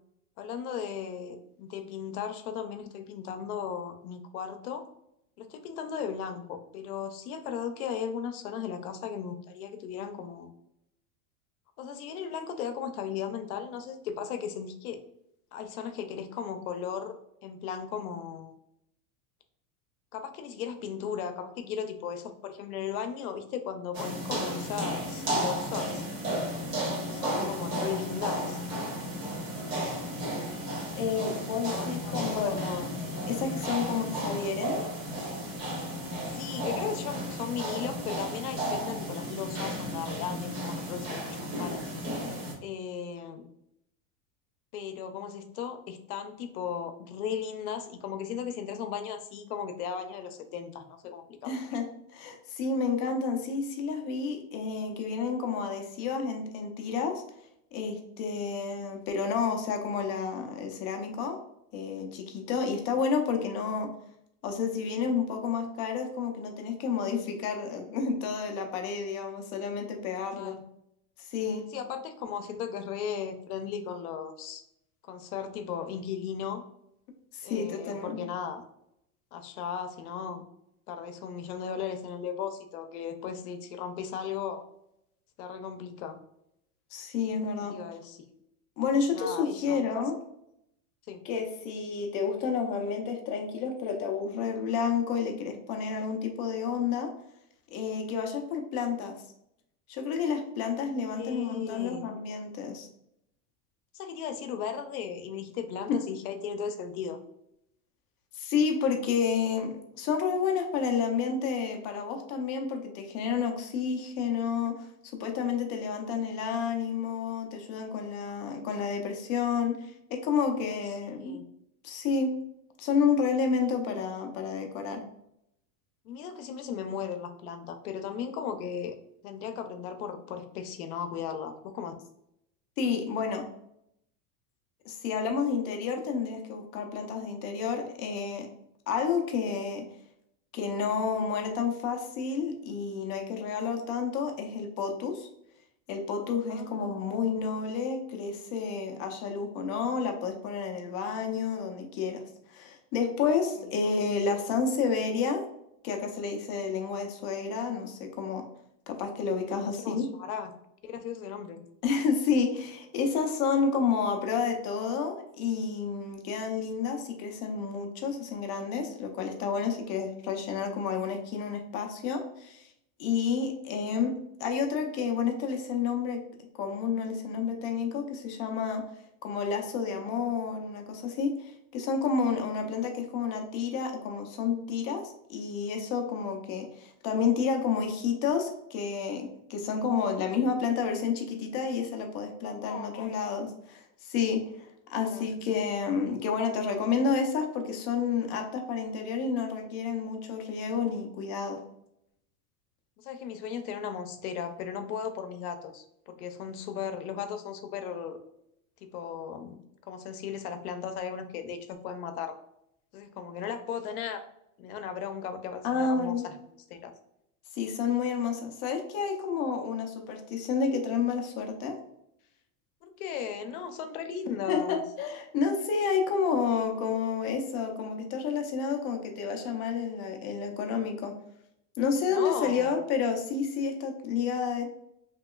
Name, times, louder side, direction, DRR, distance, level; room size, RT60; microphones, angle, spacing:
voice 1, 0.4-4.8 5.4-10.5 11.8-15.0 15.5-17.2 17.4-18.5 20.1-26.1 27.0-28.6 31.7-32.9 36.3-41.9 42.6-43.5 44.7-51.6 62.4-62.5 70.3-70.6 71.7-74.6 75.1-76.6 77.4-78.6 79.3-80.4 80.9-84.6 85.4-86.2 87.7-88.3 89.1-90.0 91.1-91.2 101.1-102.0 103.9-107.2 120.7-120.8 121.2-121.4 126.0-129.0 129.2-131.9 146.5-146.9 153.6-153.7 159.5-160.5 160.8-161.6 192.7-193.1 195.0-195.3 203.0-208.2 208.8-209.6 209.9-212.3 212.9-214.2 214.6-216.4 216.7-216.9 222.8-224.8 232.1-232.8, left 8 dB, 85° left, 8 dB, 0.6 m, -36 dB
sound 1, 23.9-42.5, equal, 35° right, 1.0 m, -34 dB
voice 2, 30.9-32.6 33.3-34.8 51.4-51.9 52.1-57.2 57.7-61.4 61.7-63.9 64.4-70.5 71.3-71.6 77.3-78.2 86.9-87.7 88.8-90.2 91.2-97.1 97.7-99.2 99.9-102.9 105.9-106.0 108.3-114.8 115.1-121.4 121.8-122.3 122.8-125.0 132.8-133.5 134.9-138.5 138.9-139.8 140.5-145.3 145.9-152.2 152.5-155.4 155.8-158.4 158.9-160.1 161.8-172.6 173.0-174.1 174.4-176.2 176.6-178.8 179.2-201.6 215.6-216.3 217.5-221.8 224.5-231.1 231.8-234.6, left 6 dB, 35° left, 3 dB, 0.4 m, -30 dB
2.9 x 2.9 x 2.3 m, 0.77 s
supercardioid pair, 150°, 43 cm